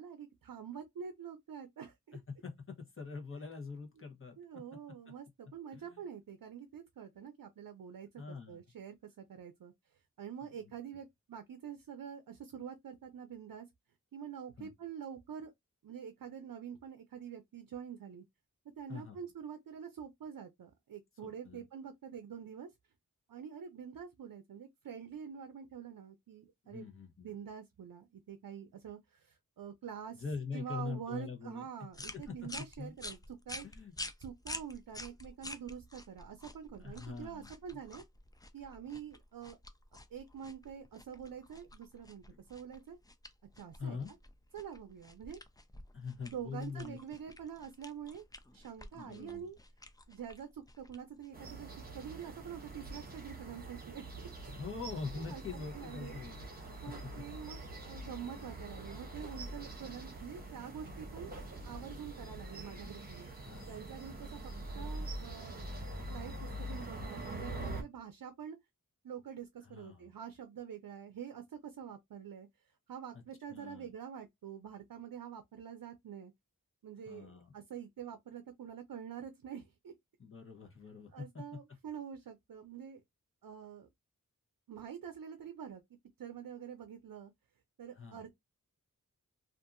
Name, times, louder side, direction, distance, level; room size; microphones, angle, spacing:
voice 1, 0.0-2.2 4.4-9.7 10.2-13.7 14.1-15.5 15.8-18.2 18.8-22.7 23.3-26.9 27.2-30.2 30.5-33.7 34.2-38.0 38.5-39.6 40.1-42.2 42.5-43.0 43.5-44.0 44.5-45.4 46.0-48.2 48.5-49.6 50.1-54.3 55.1-55.4 55.7-56.2 56.8-61.3 61.6-63.3 63.7-64.4 64.7-65.7 66.1-68.6 69.0-72.5 72.9-76.3 76.8-79.9 81.1-83.0 83.4-83.9 84.7-85.8 86.2-87.3 87.8-88.4, right 8 dB, 75° right, 0.5 m, -46 dB
voice 2, 2.1-2.5 3.0-4.4 5.7-6.0 8.2-8.6 10.4-10.7 14.6-14.7 18.9-19.2 21.2-21.6 26.6-27.3 30.1-31.7 32.3-32.4 32.8-32.9 33.6-33.9 36.8-37.5 43.8-44.1 45.9-47.0 48.9-49.5 54.5-56.6 63.4-63.8 69.6-70.1 73.1-73.2 73.5-73.9 77.1-77.5 80.2-81.4 88.0-88.2, left 5 dB, 40° left, 1.0 m, -43 dB
sound 1, 31.9-51.5, left 2 dB, 10° left, 0.3 m, -50 dB
sound 2, 51.3-67.8, right 2 dB, 25° right, 0.9 m, -44 dB
2.7 x 2.5 x 2.4 m
wide cardioid pair, 95°, 34 cm